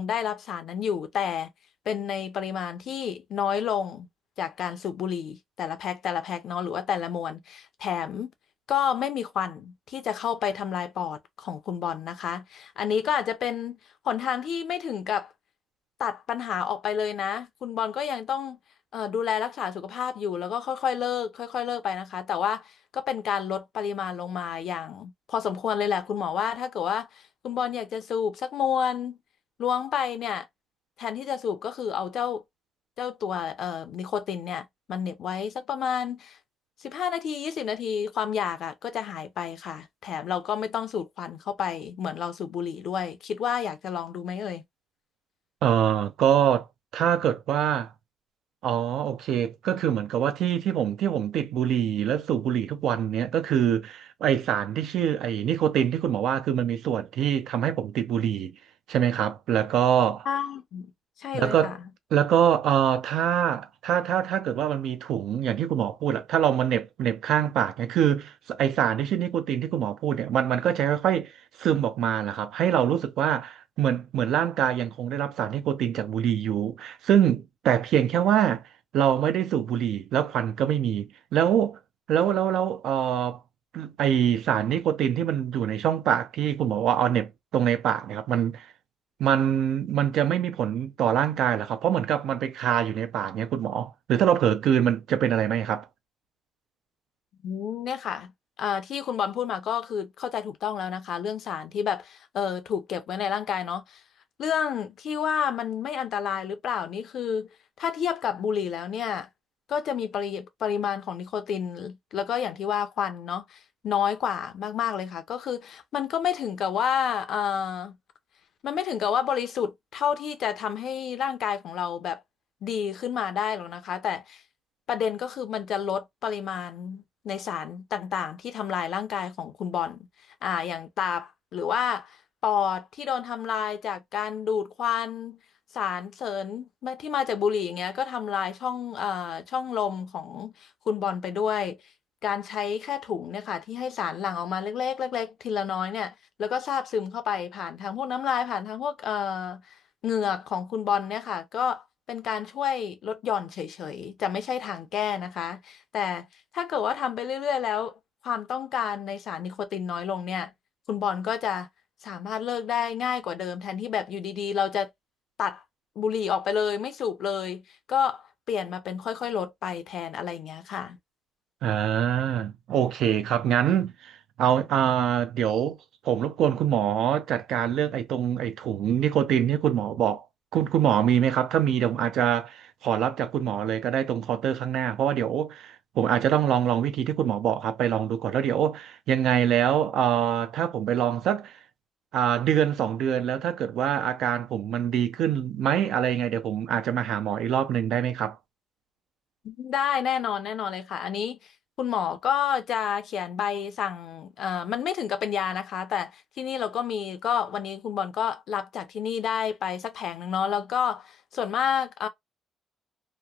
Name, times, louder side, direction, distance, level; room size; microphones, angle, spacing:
voice 1, 0.0-1.5 1.9-4.1 4.4-8.3 8.7-13.8 14.0-15.3 16.0-18.6 18.9-29.2 29.6-30.5 31.0-32.4 33.0-36.4 36.8-44.6 60.3-60.9 61.2-61.8 97.4-98.3 98.6-104.0 104.4-107.5 107.8-109.3 109.7-117.9 118.6-122.2 122.6-124.4 124.9-130.0 130.4-135.4 135.7-141.8 142.2-146.1 146.4-149.6 150.0-156.3 156.5-158.0 158.2-160.5 160.9-161.7 162.0-164.9 165.4-165.6 166.0-167.6 167.9-171.0 199.4-201.4 201.8-212.1, left 8 dB, 65° left, 0.5 m, -29 dB
voice 2, 45.6-46.7 46.9-47.9 48.6-58.5 58.9-60.3 61.3-61.7 62.1-71.3 71.6-78.6 78.9-81.8 82.1-83.4 83.7-88.7 89.2-95.9 171.6-174.1 174.4-175.8 176.0-180.2 180.5-191.6 192.1-198.4, right 9 dB, 85° right, 0.5 m, -24 dB
2.9 x 2.0 x 2.3 m
cardioid pair, 140°, 0 cm